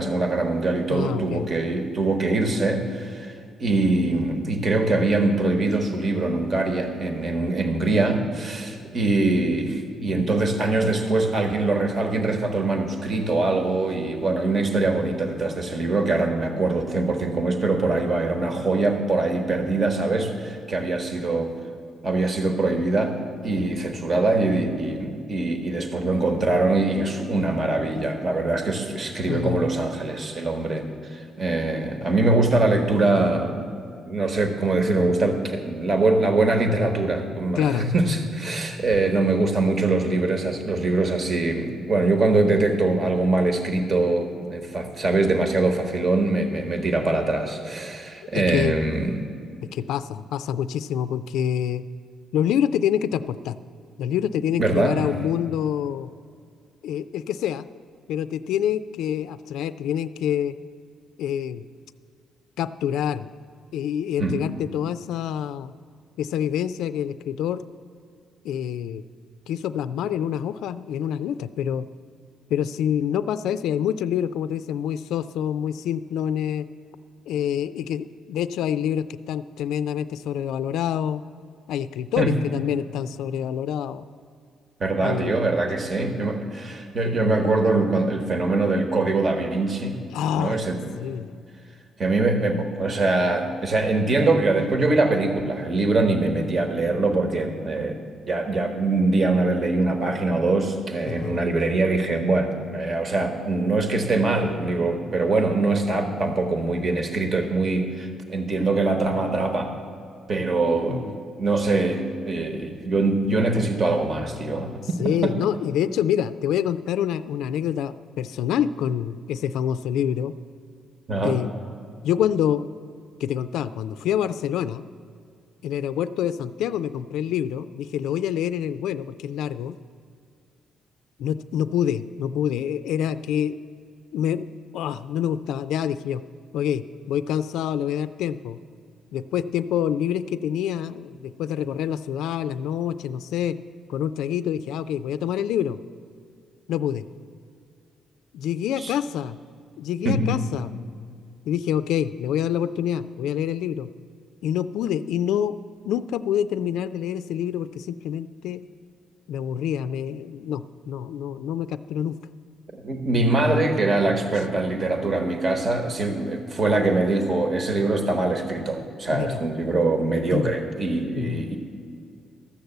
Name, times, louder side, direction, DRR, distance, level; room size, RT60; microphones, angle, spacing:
voice 1, 0.0-21.5 22.0-23.2 23.4-33.7 34.1-49.2 54.6-55.2 64.2-64.4 82.2-82.3 84.8-90.0 90.3-91.0 92.0-98.0 98.3-109.7 110.3-111.1 111.4-115.3 121.1-121.4 148.8-148.9 150.0-150.3 162.7-171.6, right 2 dB, 40° right, 6 dB, 1.3 m, -23 dB
voice 2, 0.9-1.5 29.3-29.7 37.6-37.9 48.3-48.8 49.6-51.9 52.3-53.6 54.0-56.1 56.8-57.7 58.1-60.5 61.2-61.6 62.6-63.3 63.7-65.7 66.2-67.6 68.4-69.0 69.5-71.9 72.5-76.7 77.3-81.2 81.7-84.0 85.0-85.4 90.1-90.6 91.0-91.3 101.1-101.4 110.9-111.2 115.0-120.3 121.2-121.5 122.0-122.7 123.2-124.8 125.6-129.8 131.2-133.6 134.1-134.5 134.7-136.2 136.5-138.6 139.1-143.6 143.9-145.8 146.7-147.0 148.3-149.4 149.8-150.7 151.5-153.9 154.4-155.6 155.9-158.6 159.3-162.2 169.1-169.4 170.1-170.6 171.2-171.4, left 9 dB, 85° left, 13 dB, 0.3 m, -26 dB
13.5 x 6.6 x 8.0 m, 2.3 s
cardioid pair, 90°, 0 cm